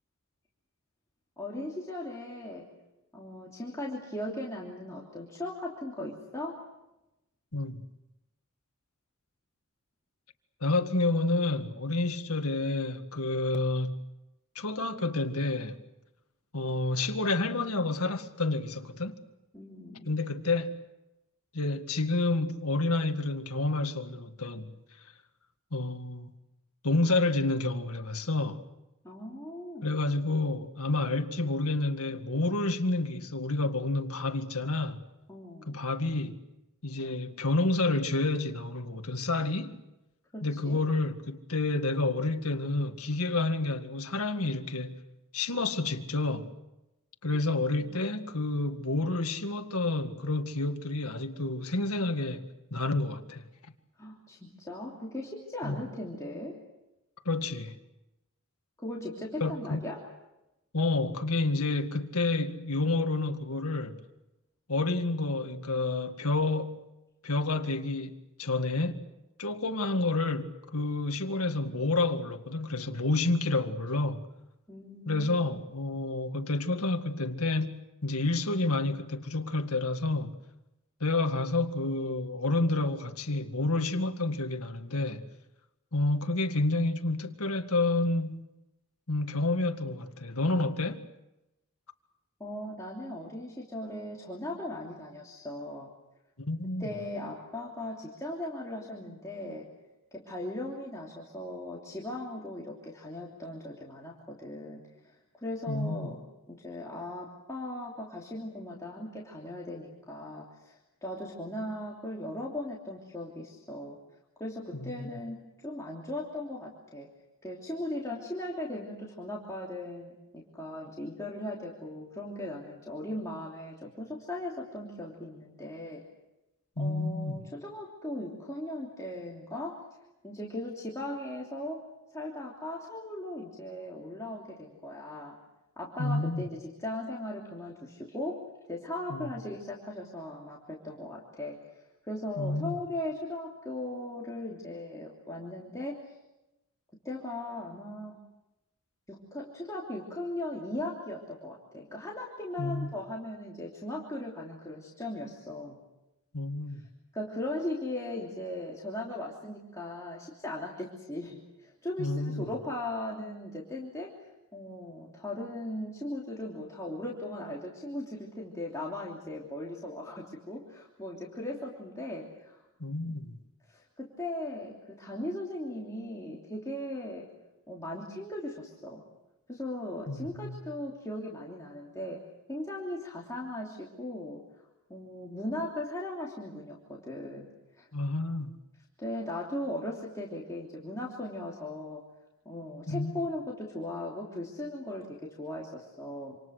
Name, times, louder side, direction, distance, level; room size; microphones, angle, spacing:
voice 1, 1.4-2.7 3.1-6.6 19.5-20.1 29.0-29.9 35.3-35.8 40.3-40.8 54.0-56.6 58.8-60.0 74.7-75.3 92.4-95.9 96.8-99.7 100.1-106.2 106.5-114.0 114.4-117.1 117.4-126.0 126.8-129.8 130.2-131.8 132.1-135.4 135.8-138.4 138.7-146.1 147.0-148.2 149.1-155.8 157.1-164.1 164.5-172.6 173.1-173.2 173.7-177.3 177.7-179.0 179.5-182.2 182.5-184.4 184.9-187.5 187.7-187.9 189.0-192.0 192.4-196.4, left 1 dB, 15° left, 3.1 m, -38 dB
voice 2, 7.5-7.8 10.6-14.0 14.6-15.8 16.5-19.2 20.1-20.8 21.5-24.7 25.7-26.3 26.8-28.6 29.8-35.0 35.7-36.4 36.8-39.8 40.4-45.0 45.3-46.5 47.2-53.7 55.6-55.8 57.3-57.8 59.4-59.8 60.7-64.0 64.7-66.8 67.2-69.1 69.4-74.2 75.1-80.4 81.0-85.2 85.9-88.4 89.1-91.1 96.4-96.9 105.7-106.1 114.7-115.2 126.8-127.4 136.0-136.4 139.1-139.3 142.4-142.8 152.6-152.9 156.3-156.8 162.0-162.5 172.8-173.4 180.1-180.6 187.9-188.5 192.9-193.1, left 2 dB, 85° left, 2.0 m, -29 dB
27.5 x 27.5 x 6.5 m
head